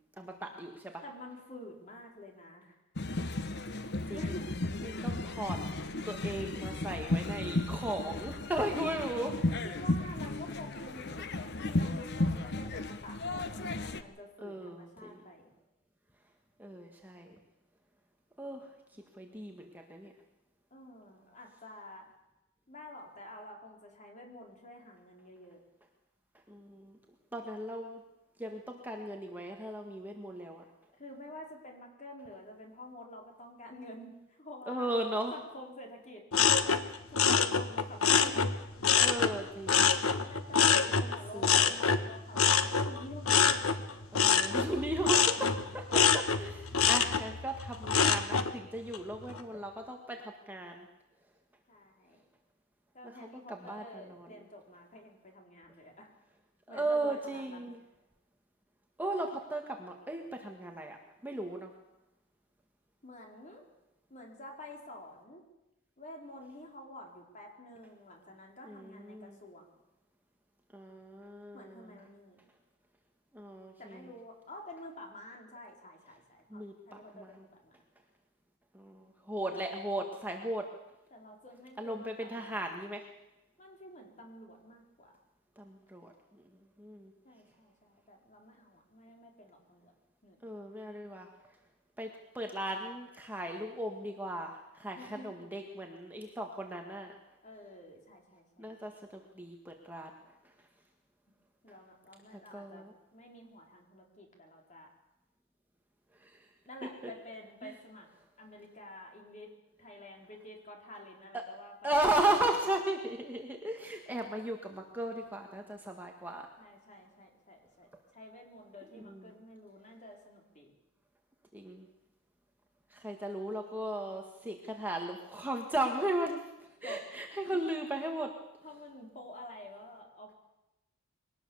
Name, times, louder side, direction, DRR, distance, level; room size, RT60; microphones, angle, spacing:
voice 1, 0.2-1.0 4.1-4.2 4.8-5.6 6.0-9.3 14.4-15.1 16.6-17.3 18.4-18.7 19.2-20.1 26.5-26.9 27.3-28.0 28.4-30.6 34.7-35.3 39.0-39.9 41.0-41.6 44.1-50.8 53.5-54.3 56.7-57.8 59.0-61.0 61.2-61.7 68.7-69.4 70.7-72.0 73.3-74.0 76.5-77.4 78.7-80.7 81.8-83.0 85.6-86.1 86.8-87.1 90.4-91.3 92.0-97.1 98.6-100.1 102.5-102.9 106.2-106.3 106.8-107.1 107.6-107.7 111.3-111.4 111.8-116.5 119.0-119.2 121.5-121.9 122.9-126.4 126.8-128.3, right 1 dB, 10° right, 2 dB, 1.7 m, -36 dB
voice 2, 1.0-2.7 4.1-4.5 9.6-15.5 20.7-22.1 22.7-25.6 31.0-34.1 34.4-34.9 35.3-36.5 36.7-38.5 40.2-43.6 51.7-52.2 52.9-56.1 56.7-57.7 63.0-63.6 64.1-65.4 66.0-69.7 71.5-72.4 73.8-77.8 79.5-79.6 81.1-82.7 83.6-85.1 87.2-89.9 90.2-90.4 94.9-95.5 97.4-99.0 101.6-102.9 103.1-104.9 106.7-108.1 108.4-109.5 109.8-112.7 116.6-117.9 118.1-120.7 126.8-127.0 127.5-127.6 128.6-130.3, left 1 dB, 35° left, 2 dB, 4.4 m, -49 dB
sound 1, 3.0-14.0, left 2 dB, 50° left, 1.1 m, -34 dB
sound 2, 36.3-39.4 39.7-48.5 48.9-49.4, left 6 dB, 75° left, 1.3 m, -26 dB
22.5 x 18.5 x 7.1 m, 0.96 s
head